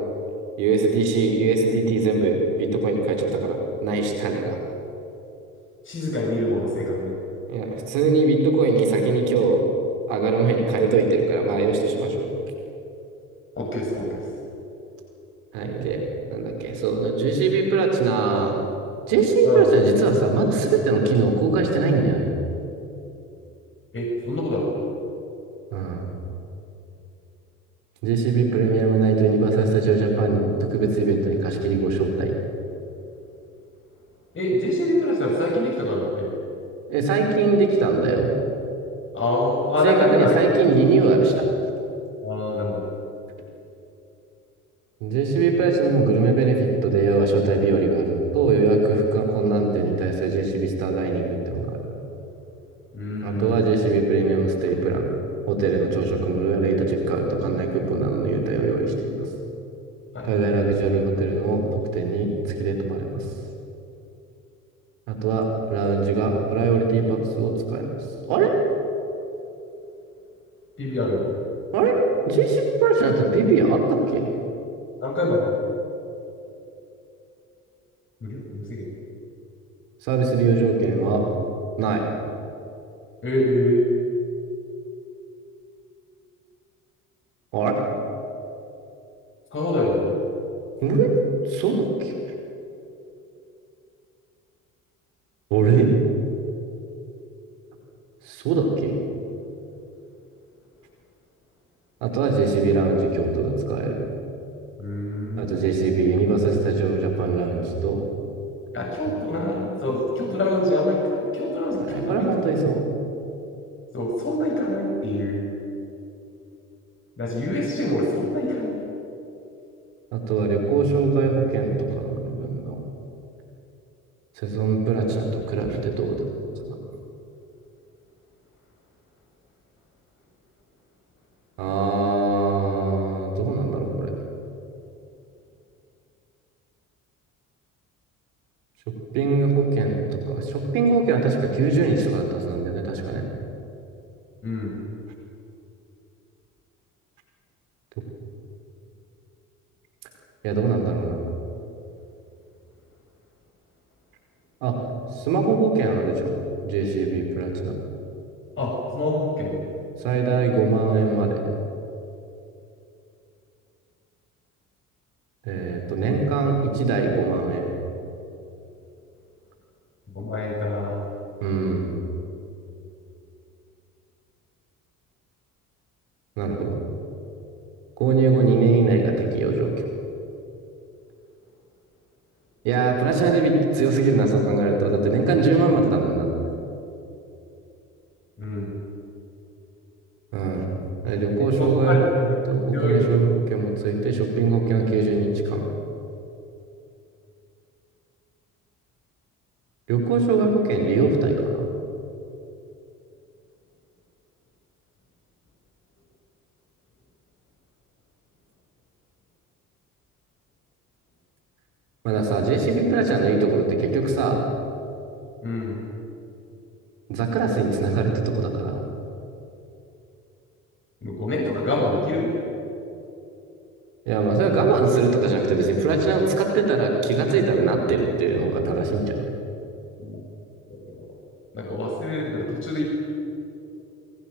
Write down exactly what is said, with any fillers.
ユーエスディーシー、ユーエスディーティー 全部ビットコインに変えちゃったから、ないし種が。静かに見るもの性格。いや、普通にビットコインに先に今日上がる前に変えといてるから、まあよしとしましょう。OK です、OK です。はい、で、なんだっけ、そう、ジェーシービー プラチナ、ジェーシービー プラチナ実はさ、まだ全ての機能を公開してないんだよね。え、そんなことある？うん。ジェーシービー プレミアムナイトユニバーサル・スタジオ・ジャパンの特別イベントに貸し切りご招待。え、ジェーシービー プラチナ最近できたからだっけ？え、最近できたんだよ。ああ、正確に最近リニューアルした。ああ、なるほど。ジェーシービー プラチナのグルメベネフィットで要は招待日和があると、予約不可困難点に対する ジェーシービー スターダイニングってのがある。あとは ジェーシービー プレミアムステイプラン、ホテルの朝食無料レイトチェックアウト、館内クーポンなどの優待を用意しています。海外ラグジュアリーホテルの特典に付きで泊まれます。あとはラウンジがプライオリティパスを使えます。あれ ピービーアール あれ ジェーシービー プラチナって ピービーアール あったっけ？何回もある？サービス利用条件はない。えー、あれそうだよ。えそうだっけ？あれそうだっけ？あとは ジェーシービー ラウンジ京都が使える。あと ジェーシービー ユニバーサル・スタジオ・ジャパンラウンジと、あ、京都な、そう、京都ラウンジ、あんまり、京都ラウンジってあれ本当にそう。そう、そんなにいかないっていう。だし、ユーエスシー も俺そんなにいかない。あとは旅行障害保険とかの部分の、セゾンプラチナと比べてどうだったかな。あー、どうなんだろう、これ。ショッピング保険とか、ショッピング保険は確かきゅうじゅうにちとかだったはずなんだよね、確かね。うん。いや、どうなんだろうな。あ、スマホ保険あるじゃん、ジェーシービー プラチナ。あ、スマホ保険最大ごまんえんまで。えっと、年間いちだいごまんえん。ごまんえんかな。うん。なるほど。購入後にねん以内が適用条件。いやー、プラチナデビット強すぎるな、そう考えると。だって年間じゅうまんまでだもんな。うん。うん。旅行障害とオペレーション保険もついて、ショッピング保険はきゅうじゅうにちかん。旅行障害保険利用負担かな。まださ、ジェーシービー プラチナのいいところって結局さ、うん。ザクラスにつながるってとこだから。ごねんとか我慢できる？いや、まあそれは我慢するとかじゃなくて、別にプラチナを使ってたら気がついたらなってるっていうのが正しいんじゃない？なんか忘れる途中で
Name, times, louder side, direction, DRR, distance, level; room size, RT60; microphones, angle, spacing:
voice 1, 0.6-4.6 7.5-9.7 10.1-12.3 15.5-16.1 16.3-18.5 19.1-22.3 25.7-26.1 28.0-32.4 36.9-38.3 39.8-41.5 45.0-51.8 53.2-55.1 55.5-59.3 60.2-62.3 62.6-63.3 65.1-68.5 71.7-71.9 72.3-74.3 80.0-81.3 81.8-82.1 87.5-87.8 90.8-91.1 91.5-92.1 95.5-95.9 98.2-99.0 102.0-104.0 105.4-108.1 111.8-112.9 120.1-122.8 124.4-126.3 126.6-126.8 131.6-134.1 139.1-143.3 150.4-151.3 154.6-154.8 155.2-156.3 156.6-157.8 160.0-161.4 165.4-167.7 171.4-172.0 176.4-176.8 178.0-179.7 182.6-186.3 190.3-190.8 191.0-195.7 199.9-201.7 212.0-214.4 217.1-218.8 224.1-229.2, right 4 dB, 60° right, 3 dB, 5.2 m, -21 dB
voice 2, 5.9-7.1 13.6-14.2 19.4-19.7 23.9-24.7 34.3-36.3 39.1-40.4 42.2-42.8 52.9-53.7 60.1-60.7 70.8-71.3 75.0-75.5 78.2-78.9 83.2-83.8 89.5-90.1 104.8-105.6 108.7-112.3 113.9-115.4 117.2-118.8 144.4-144.7 158.6-159.6 170.1-170.9 188.4-188.7 191.4-192.1 192.7-193.0 215.4-215.8 221.0-222.3 230.0-230.1 230.7-231.0 231.5-232.8, left 1 dB, 30° left, -1 dB, 7.6 m, -25 dB
28.5 x 23.0 x 7.9 m, 2.8 s
figure-of-eight pair, 60°, 43 cm